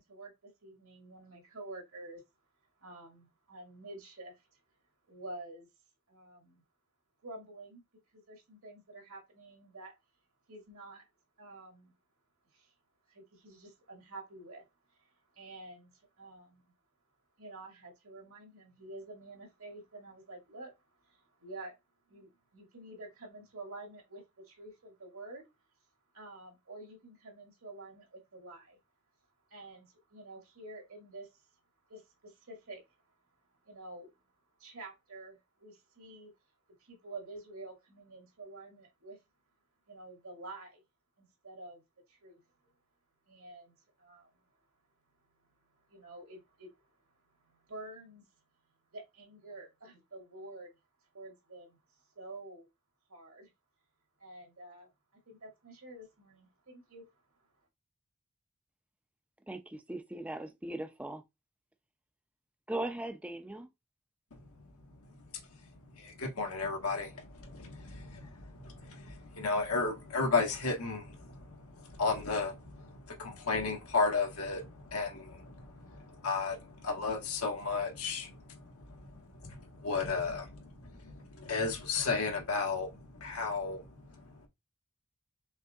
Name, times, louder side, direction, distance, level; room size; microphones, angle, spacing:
voice 1, 0.0-2.2 2.8-4.4 5.1-5.7 6.1-6.6 7.2-7.8 8.1-9.9 10.5-11.0 11.4-11.9 12.5-12.7 13.1-14.6 15.0-15.1 15.4-15.9 16.2-16.7 17.4-20.7 21.0-21.7 22.1-25.5 26.1-28.8 29.5-31.4 31.9-32.8 33.6-34.1 34.6-36.3 36.8-39.2 39.9-40.8 41.2-41.8 42.1-42.4 43.3-44.3 45.9-46.9 47.4-48.2 48.9-50.8 51.1-51.8 52.2-52.7 53.1-53.5 54.2-54.9 55.3-57.1, right 2 dB, 70° right, 1.9 m, -49 dB
voice 2, 59.5-61.2 62.7-63.7, right 1 dB, 5° right, 0.4 m, -39 dB
voice 3, 65.0-65.4 65.9-84.5, left 4 dB, 85° left, 1.4 m, -34 dB
5.3 x 3.6 x 2.3 m
head